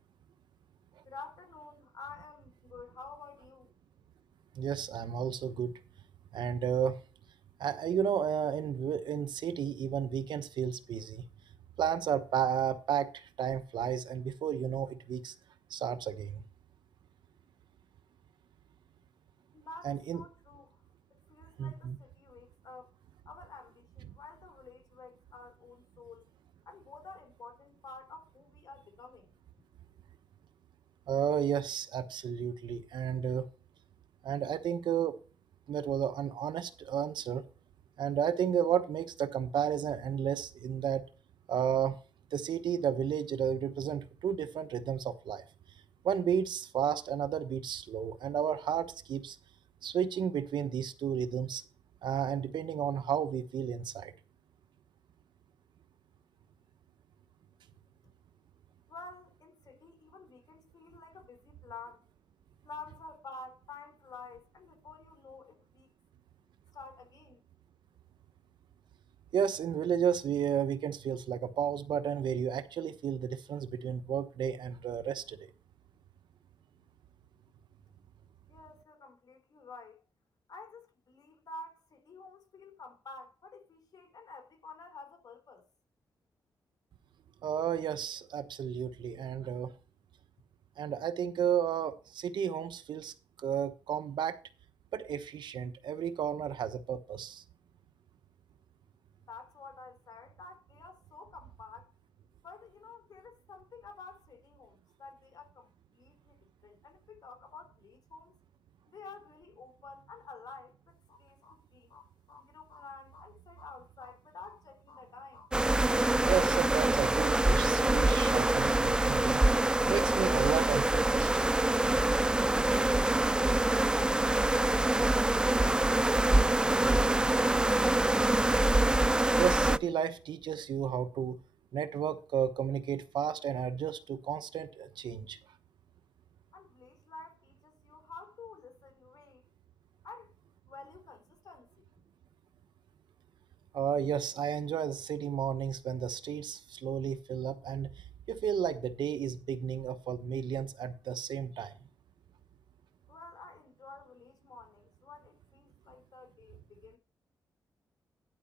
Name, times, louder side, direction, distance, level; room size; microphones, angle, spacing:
voice 1, 1.0-3.7 19.5-20.8 21.1-22.9 23.3-26.2 26.7-29.4 58.9-62.1 62.6-65.9 66.7-67.4 78.5-80.0 80.5-85.7 99.3-101.9 102.4-108.3 108.9-111.9 112.4-115.5 136.5-139.4 140.0-140.3 140.7-141.7 153.1-157.0, left 3 dB, 55° left, 3.7 m, -50 dB
voice 2, 4.5-5.7 6.3-7.0 7.6-11.2 11.8-15.3 15.7-16.4 19.8-20.2 21.6-22.0 31.1-33.5 34.2-35.2 35.7-37.4 38.0-41.0 41.5-42.0 42.3-45.4 46.0-49.4 49.8-51.6 52.0-54.1 69.3-75.5 87.4-89.7 90.8-93.1 93.4-94.4 94.9-97.4 116.3-119.4 119.9-121.4 129.4-131.4 131.7-135.4 143.7-147.9 148.3-151.7, right 8 dB, 80° right, 1.0 m, -32 dB
sound 1, 111.1-111.5 111.9-112.0 112.3-112.4 112.7-112.8 113.1-113.7 114.0-114.1 114.4-114.5 114.9-115.1 115.3-115.4 115.8-116.0 116.5-116.7 117.0-117.1 117.4-117.6 117.9-118.0 118.4-118.5 118.9-119.0, left 4 dB, 75° left, 4.3 m, -55 dB
sound 2, 115.5-129.8, right 1 dB, 10° right, 0.4 m, -26 dB
11.0 x 5.0 x 5.6 m
cardioid pair, 75°, 8 cm